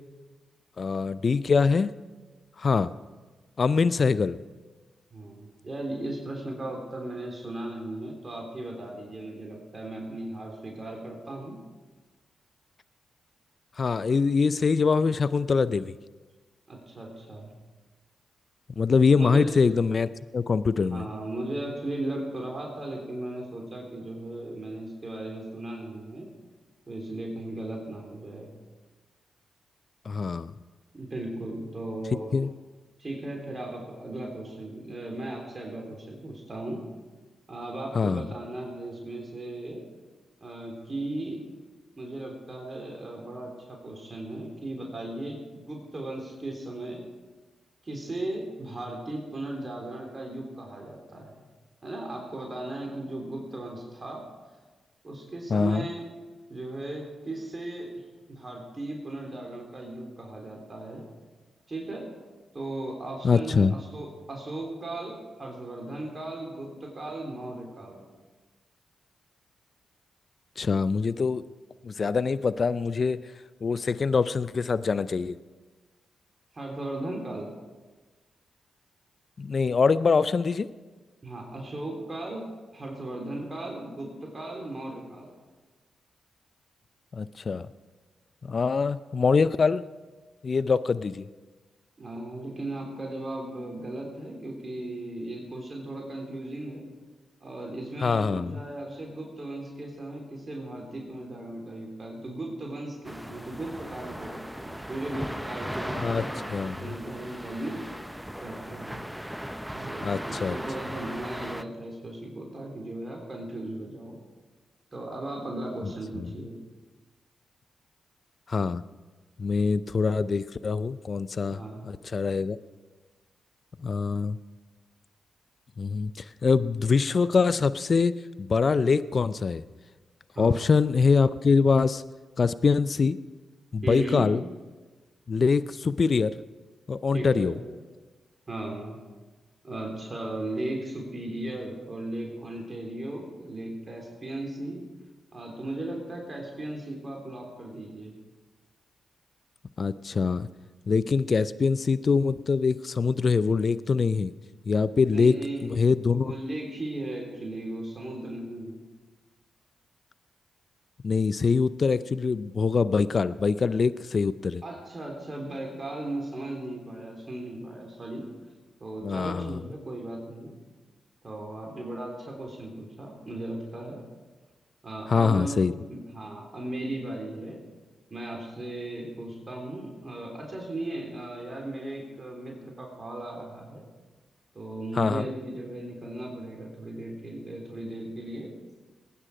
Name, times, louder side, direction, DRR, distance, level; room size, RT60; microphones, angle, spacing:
voice 1, 0.8-1.9 2.6-2.9 3.6-4.4 13.8-15.9 18.8-21.1 30.1-30.5 32.3-32.5 37.9-38.2 55.5-55.9 63.2-63.7 70.6-71.4 71.8-73.2 73.6-75.4 79.4-80.7 87.1-87.7 88.4-89.8 90.4-91.3 98.0-98.5 105.9-106.2 106.5-106.8 110.0-110.6 116.2-116.3 118.5-118.8 119.4-122.6 123.8-124.4 125.8-129.6 130.4-132.0 132.4-133.2 133.7-134.4 135.3-136.3 136.9-137.6 149.8-150.5 150.9-154.3 154.7-155.3 155.6-156.3 161.0-164.6 169.0-169.6 175.1-175.7 185.0-185.3, left 5 dB, 50° left, 15 dB, 0.5 m, -24 dB
voice 2, 5.1-11.6 16.7-17.5 19.2-19.6 20.9-26.3 26.9-28.5 30.9-32.3 33.0-36.8 37.5-39.8 40.4-41.4 42.0-47.0 47.8-51.3 51.8-54.3 55.0-56.1 56.5-57.9 58.3-61.0 61.7-62.1 62.5-68.0 76.5-77.5 81.2-82.5 82.7-85.3 92.0-96.8 97.4-107.8 108.4-109.0 109.7-114.2 114.9-116.6 121.5-121.9 130.4-130.8 133.8-134.3 137.1-137.6 138.5-139.0 139.6-144.8 145.3-148.1 155.1-155.8 156.1-158.8 164.6-168.3 168.8-170.5 171.2-174.0 174.8-175.6 175.9-177.6 178.1-183.8 184.5-188.5, right 1 dB, 40° right, 0 dB, 3.7 m, -36 dB
sound 1, 103.0-111.6, equal, 5° right, 0.8 m, -37 dB
19.5 x 9.9 x 5.0 m, 1.3 s
hypercardioid pair, 40°, 0 cm